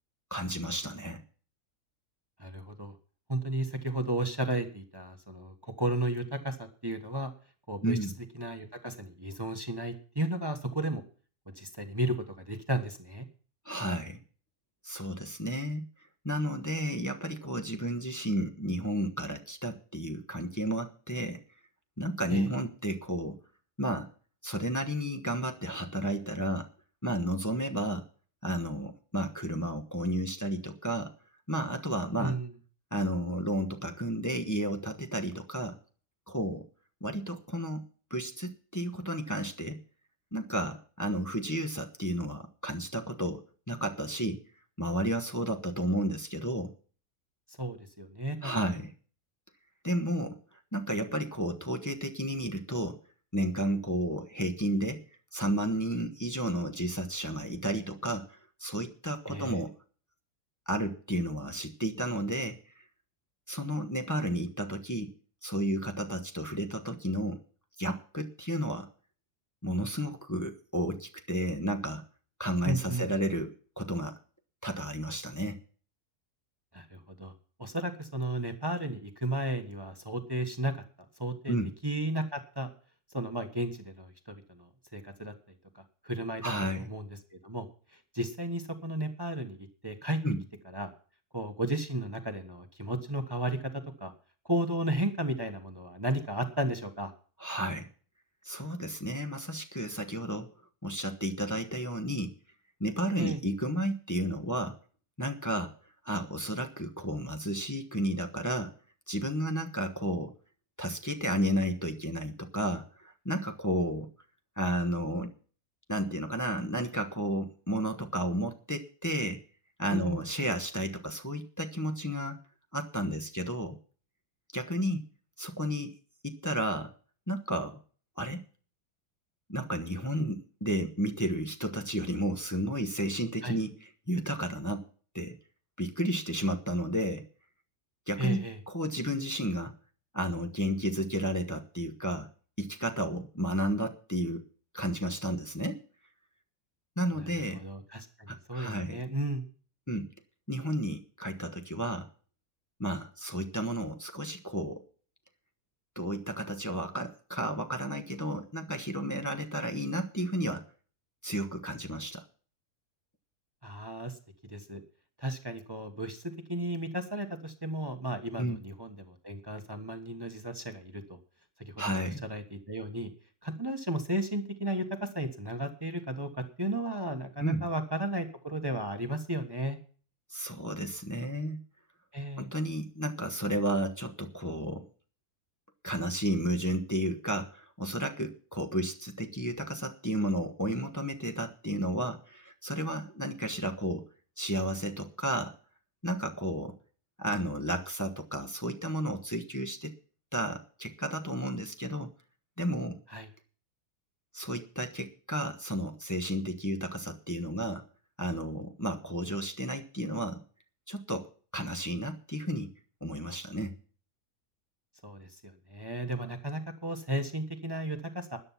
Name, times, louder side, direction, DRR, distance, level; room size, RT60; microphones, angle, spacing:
voice 1, 0.3-1.2 7.8-8.1 13.6-14.2 14.8-15.9 16.2-21.4 22.0-23.4 23.8-24.1 24.4-26.7 27.0-28.0 28.4-31.1 31.5-32.4 32.9-35.8 36.3-36.7 37.0-39.8 40.3-44.4 44.8-46.7 48.4-48.9 49.8-50.4 50.7-53.0 53.3-55.0 55.3-59.7 60.7-62.8 63.5-65.1 65.4-67.4 67.8-68.9 69.6-72.0 72.4-74.2 74.6-75.6 81.5-81.7 86.4-86.9 90.2-90.4 97.4-97.9 98.4-100.5 100.8-102.3 102.8-104.8 105.2-105.7 106.0-108.7 109.1-110.3 110.8-114.1 114.6-115.3 115.9-119.4 119.8-122.4 122.7-123.8 124.5-125.0 125.4-125.9 126.2-126.9 127.3-127.8 128.2-128.4 129.5-133.8 134.1-134.9 135.1-135.4 135.8-137.3 138.1-139.8 140.1-142.3 142.6-144.5 144.7-145.8 147.0-147.6 148.3-149.0 149.9-150.1 150.5-152.1 152.8-154.8 156.0-160.6 161.2-162.2 168.4-168.6 171.8-172.2 177.4-177.7 180.3-181.6 182.4-184.9 185.8-194.0 194.4-195.5 196.0-196.8 197.2-199.9 200.3-202.1 202.6-203.0 204.3-207.9 208.2-210.4 210.9-212.7 213.0-213.8, equal, 15° left, 3 dB, 0.9 m, -32 dB
voice 2, 2.4-2.9 3.3-7.3 7.7-8.0 8.4-11.0 11.6-13.3 22.3-22.5 32.2-32.5 47.5-48.7 59.3-59.6 72.6-73.1 76.7-77.3 77.6-80.7 81.2-81.6 81.8-82.7 83.1-85.3 85.7-87.7 88.1-90.2 90.7-90.9 91.3-94.1 94.4-97.1 103.2-103.4 119.9-120.2 133.4-133.6 138.2-138.6 147.1-147.2 147.5-149.5 163.6-164.2 164.5-164.8 165.2-166.2 166.5-171.2 171.6-173.1 173.4-179.8 182.1-182.5 203.1-203.3 215.0-218.4, right 1 dB, 15° right, 6 dB, 1.2 m, -34 dB
13.0 x 9.9 x 5.7 m, 0.41 s
omnidirectional pair, 1.6 m